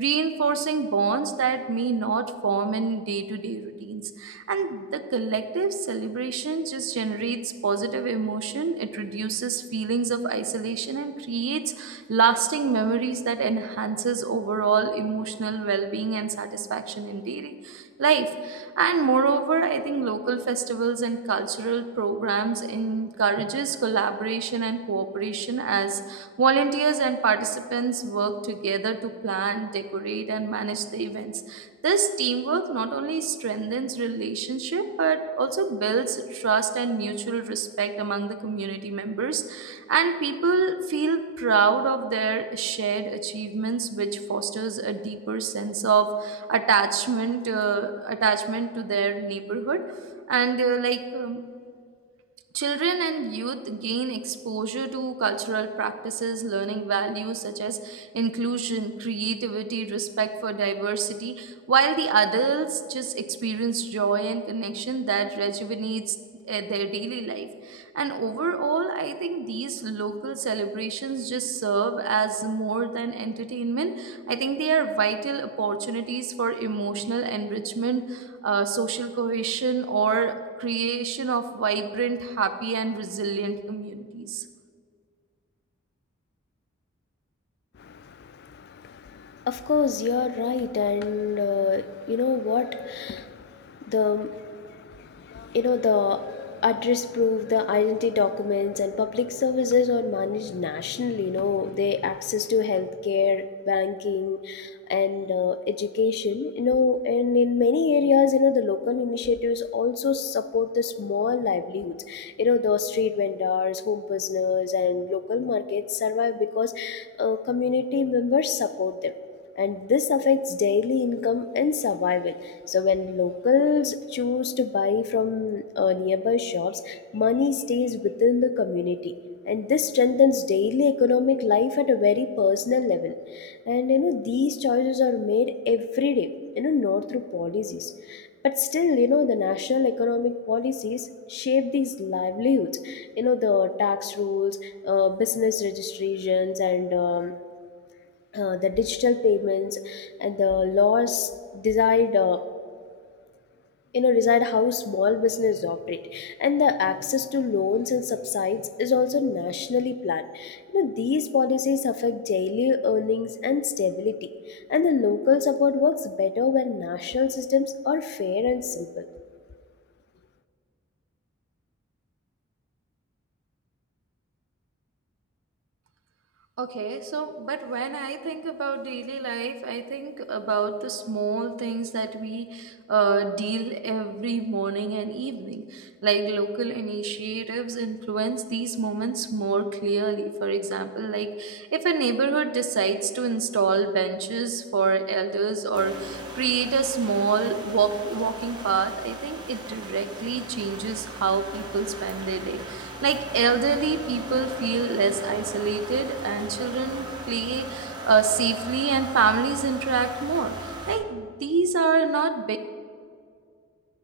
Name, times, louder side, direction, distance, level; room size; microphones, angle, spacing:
voice 1, 0.0-49.8 50.3-51.4 52.5-66.2 66.4-84.4 176.6-212.6, right 5 dB, 80° right, 0.5 m, -26 dB
voice 2, 87.8-119.1 119.6-122.4 122.7-129.1 129.5-147.3 148.3-152.4 153.9-169.1, left 6 dB, 50° left, 0.3 m, -24 dB
sound 1, 195.7-211.0, right 1 dB, 20° right, 0.9 m, -38 dB
8.0 x 6.7 x 5.8 m
head